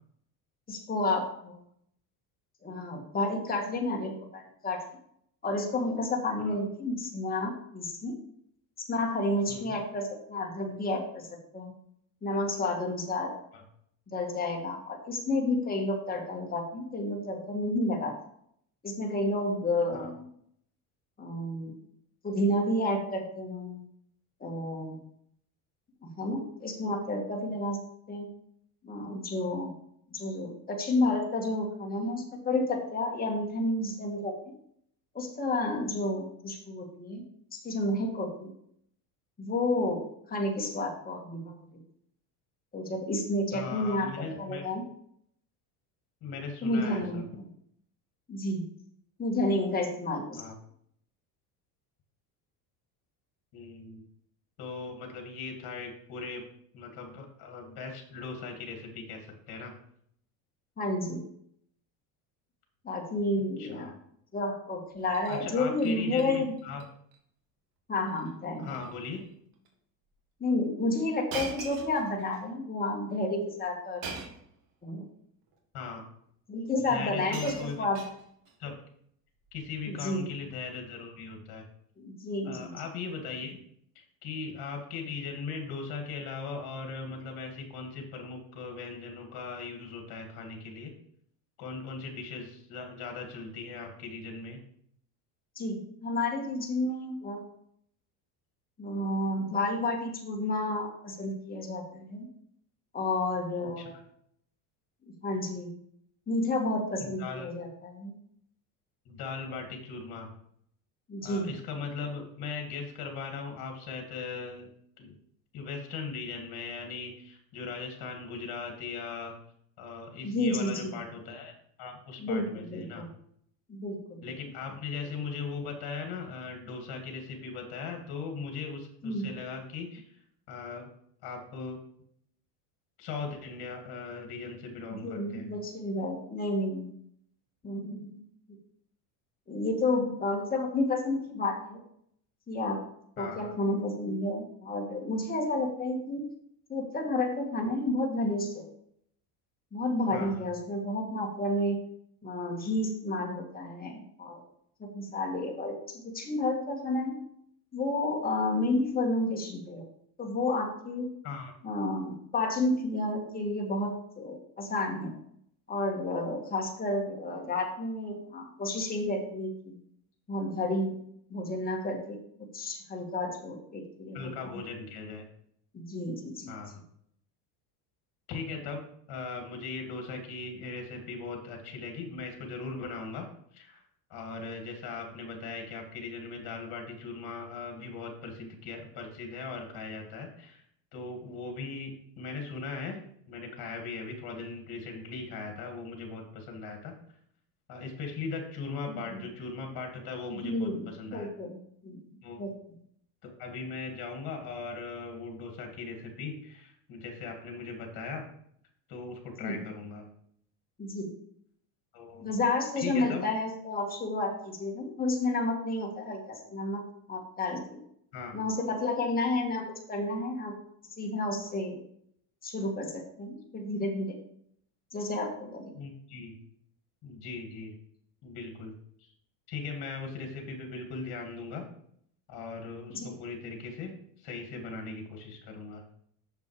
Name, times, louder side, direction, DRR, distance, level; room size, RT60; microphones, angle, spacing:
voice 1, 0.7-1.6 2.6-4.8 5.4-8.2 8.9-11.3 11.5-11.7 12.2-13.3 14.1-18.1 18.8-20.2 21.2-21.7 22.2-23.8 24.4-25.0 26.0-27.8 28.1-28.3 28.8-29.7 30.1-34.4 35.1-37.2 37.5-38.5 39.4-41.6 42.7-44.8 46.6-47.2 48.3-48.6 49.2-50.4 60.8-61.2 62.8-63.9 64.3-66.5 67.9-68.7 70.4-74.1 74.8-75.1 76.5-78.0 79.9-80.2 82.0-82.7 95.6-97.4 98.8-102.3 102.9-104.0 105.2-105.7 106.3-108.1 111.1-111.5 120.2-121.0 122.2-123.1 123.7-124.3 129.0-129.2 134.9-136.9 137.6-138.2 139.5-141.8 142.5-142.8 143.2-146.2 146.7-148.7 149.7-151.8 152.2-154.4 154.8-157.1 157.7-159.8 160.2-161.1 161.6-165.1 165.7-169.8 170.3-171.0 171.3-172.2 172.5-174.3 175.7-176.5 198.9-199.0 200.3-201.5 201.8-202.0 202.4-202.5 209.4-209.6 210.8-211.1 212.2-216.8 217.1-217.8 218.3-220.5 221.0-221.8 222.4-224.2 224.9-225.7 232.9-233.1, left 2 dB, 20° left, 0 dB, 2.1 m, -31 dB
voice 2, 43.5-44.7 46.2-47.2 50.4-50.5 53.5-54.0 54.6-56.4 56.7-59.7 63.6-64.0 65.3-66.9 68.6-69.2 75.7-76.1 76.8-77.9 78.6-78.8 79.5-81.7 82.4-83.6 83.9-90.9 91.6-94.6 103.8-103.9 107.0-107.5 109.1-110.4 111.2-114.7 115.0-115.1 115.5-119.3 119.8-123.0 124.2-130.2 130.5-130.9 131.2-131.8 133.0-135.5 143.2-143.5 150.1-150.5 161.2-161.5 174.1-175.3 176.5-176.8 178.3-183.8 184.1-190.6 190.9-196.9 197.7-201.3 202.2-202.4 203.2-208.3 208.9-210.1 211.9-212.3 212.8-213.3 218.1-218.4 225.7-226.4 227.0-227.7 228.2-228.7 229.0-229.1 229.5-231.6 232.3-233.9 234.2-235.8, left 4 dB, 50° left, 3 dB, 2.5 m, -39 dB
Shatter, 64.9-65.4 65.8-66.2 66.6-66.8 67.1-67.2 68.1-68.3 68.6-68.9 69.6-69.7 71.3-72.4 74.0-74.5 75.5-75.6 76.7-76.8 77.0-78.5 79.5-79.8, right 4 dB, 65° right, 2.1 m, -42 dB
6.8 x 6.7 x 5.0 m, 0.67 s
supercardioid pair, 110°, 47 cm